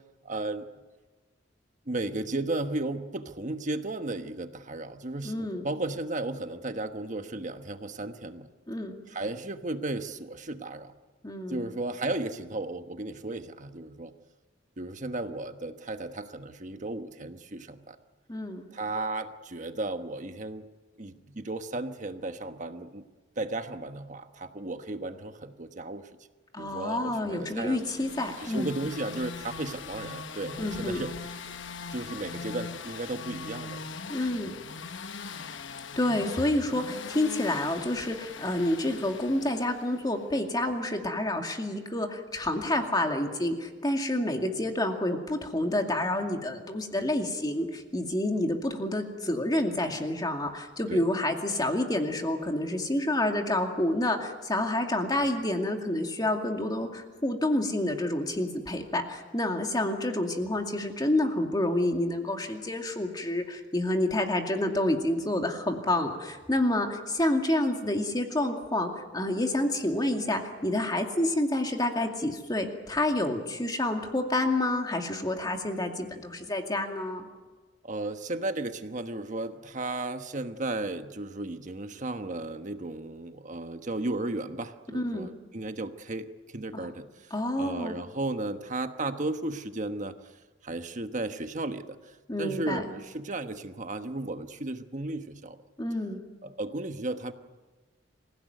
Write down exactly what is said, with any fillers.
呃，每个阶段会有不同阶段的一个打扰，就是说包嗯。括现在我可能在家工作是两天或三天吧，嗯。还是会被琐事打扰。就是嗯。说还有一个情况，我我我跟你说一下啊，就是说，比如现在我的太太她可能是一周五天去上班，嗯。她觉得我一天一一周三天在上班嗯，在家上班的话，她我可以完成很多家务事情。比如说我去哦，有这个预买菜啊，期在，收个东嗯。西啊，就是她会想当然，对，现在是嗯哼。就是每个阶段应该都不一样的。嗯。对，所以说听起来哦，就是，呃，你这个工在家工作被家务事打扰是一个常态化了已经，但是每个阶段会有不同的打扰你的东西的类型，以及你的不同的责任在身上啊。就比如对。孩子小一点的时候，可能是新生儿的照顾，那小孩长大一点呢，可能需要更多的互动性的这种亲子陪伴。那像这种情况其实真的很不容易，你能够身兼数职，你和你太太真的都已经做得很棒了。那么像这样子的一些状况，呃，也想请问一下，你的孩子现在是大概几岁？他有去上托班吗？还是说他现在基本都是在家呢？呃，现在这个情况就是说，他现在就是说已经上了那种，呃，叫幼儿园吧，就是说嗯。应该叫 K 哦，kindergarten。呃，然哦。后呢，他大多数时间呢，还是在学校里的。但是明白。是这样一个情况啊，就是我们去的是公立学校嘛。嗯。呃，公立学校它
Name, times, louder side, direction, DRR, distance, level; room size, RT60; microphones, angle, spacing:
voice 1, 0.2-0.7 1.9-8.5 9.1-10.9 11.5-14.1 14.8-18.0 18.7-20.7 21.0-23.0 23.4-26.1 26.6-27.8 28.4-31.1 31.4-31.5 31.9-33.9 50.9-51.0 77.8-90.1 90.6-95.6 96.4-97.3, right 2 dB, 40° right, 8 dB, 1.3 m, -34 dB
voice 2, 5.2-5.7 8.7-9.0 11.2-11.7 18.3-18.7 26.5-28.7 30.6-31.1 34.1-34.6 36.0-77.3 84.9-85.3 86.7-86.9 87.3-88.0 92.3-92.9 95.8-96.2, left 1 dB, 20° left, 3 dB, 2.4 m, -28 dB
sound 1, 27.4-40.4, left 5 dB, 85° left, 1.0 m, -41 dB
26.5 x 16.5 x 9.3 m, 1.3 s
head